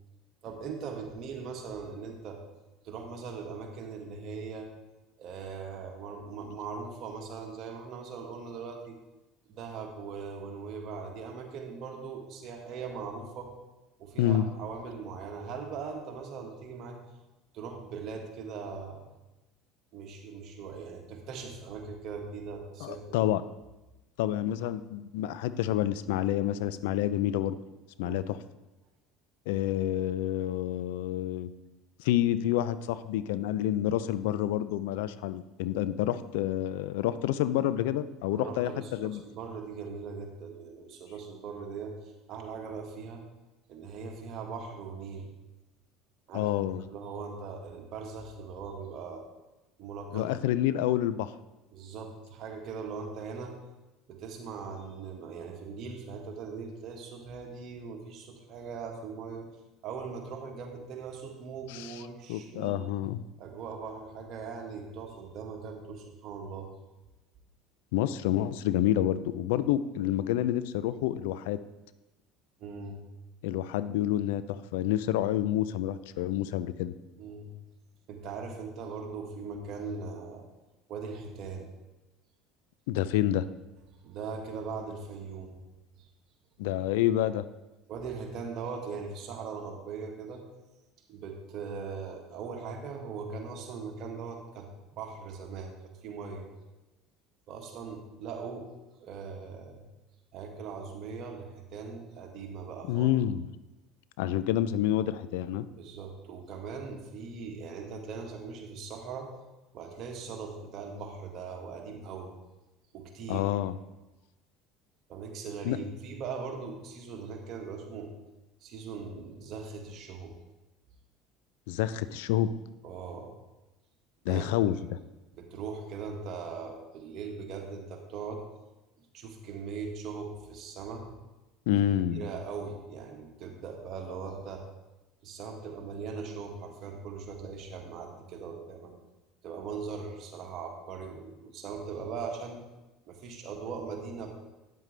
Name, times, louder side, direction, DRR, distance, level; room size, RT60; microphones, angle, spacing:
voice 1, 0.4-2.4 2.8-4.7 5.2-9.0 9.5-13.5 14.0-17.0 17.5-19.1 19.9-23.3 28.0-28.2 38.3-43.2 43.7-45.3 46.3-46.5 46.9-49.2 49.8-50.3 51.7-53.5 54.1-59.5 59.8-62.8 63.4-66.7 72.6-73.0 77.2-77.5 78.1-80.5 80.9-81.7 84.0-85.6 87.9-90.4 91.1-94.7 95.0-96.5 97.5-98.7 98.9-99.8 100.3-103.1 105.8-109.3 109.7-112.3 112.9-113.5 115.1-118.1 118.6-120.3 122.8-123.3 124.3-124.5 125.3-128.4 129.1-131.1 132.1-134.6 135.2-138.9 139.4-142.6 143.1-144.3, right 5 dB, 55° right, 1 dB, 1.7 m, -40 dB
voice 2, 22.8-23.4 24.2-27.6 28.0-28.4 29.5-31.5 32.0-39.2 46.3-46.8 50.1-51.3 61.7-62.0 62.3-63.2 67.9-71.6 73.4-76.9 82.9-83.4 86.6-87.4 102.9-103.5 104.2-105.7 113.3-113.7 115.6-115.8 121.7-122.5 124.3-125.0 131.7-132.2, left 12 dB, 80° left, 14 dB, 0.4 m, -28 dB
9.1 x 7.5 x 3.3 m, 1.0 s
supercardioid pair, 95°, 0 cm